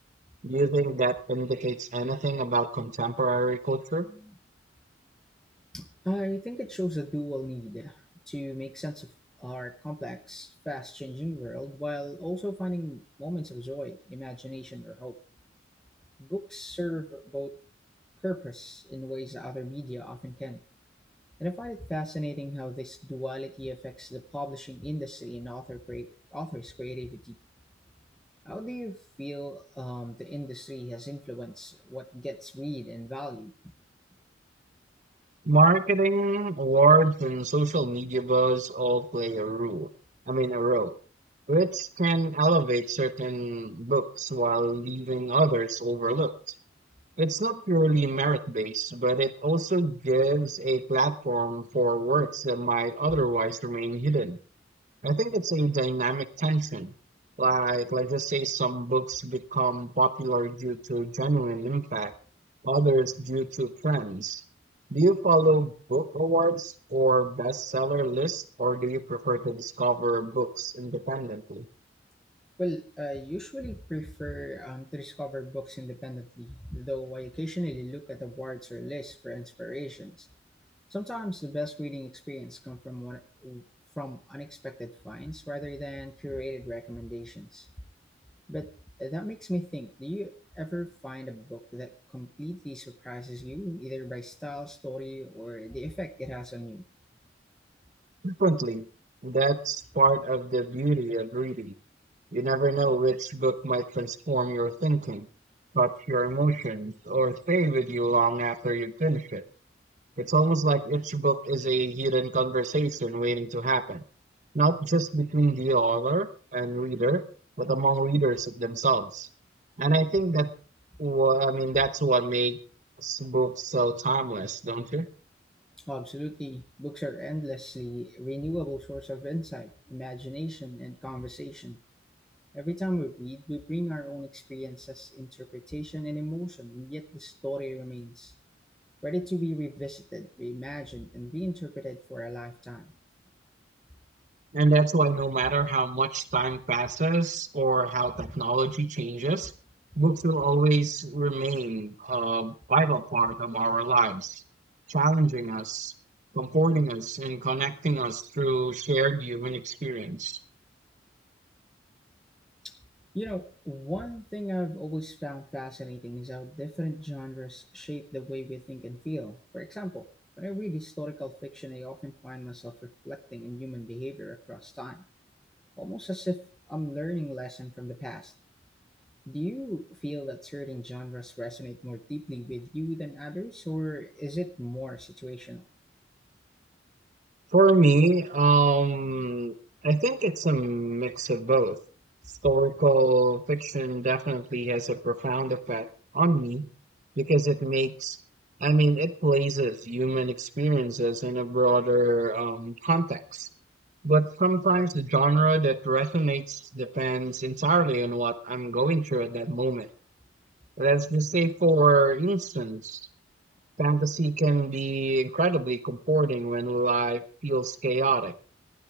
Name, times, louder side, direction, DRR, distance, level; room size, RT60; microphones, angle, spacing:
voice 1, 0.4-4.0 35.5-39.9 40.3-41.0 41.5-46.3 47.2-54.4 55.0-56.9 57.4-62.1 62.6-64.4 64.9-71.7 98.2-98.8 99.2-101.7 102.3-105.3 105.7-109.4 110.2-114.0 114.5-117.2 117.6-119.3 119.8-120.5 121.0-122.6 123.0-125.1 144.5-149.5 150.0-154.4 154.9-155.9 156.3-160.4 187.5-189.5 189.8-191.8 192.4-195.9 196.1-196.7 197.2-198.2 198.6-203.5 204.0-209.9 210.8-213.0 213.8-218.3, right 3 dB, 40° right, 12 dB, 0.9 m, -25 dB
voice 2, 4.0-4.3 5.7-9.1 9.4-15.2 16.2-17.5 18.2-20.6 21.4-27.4 28.4-33.5 72.6-80.3 80.9-83.6 84.0-87.7 88.5-88.7 89.0-96.8 125.9-131.8 132.5-138.3 139.0-142.9 162.6-162.7 163.1-170.1 170.4-175.0 175.8-176.4 176.7-178.3 179.3-185.6, equal, 5° left, 6 dB, 0.8 m, -36 dB
20.0 x 12.5 x 3.5 m, 0.37 s
head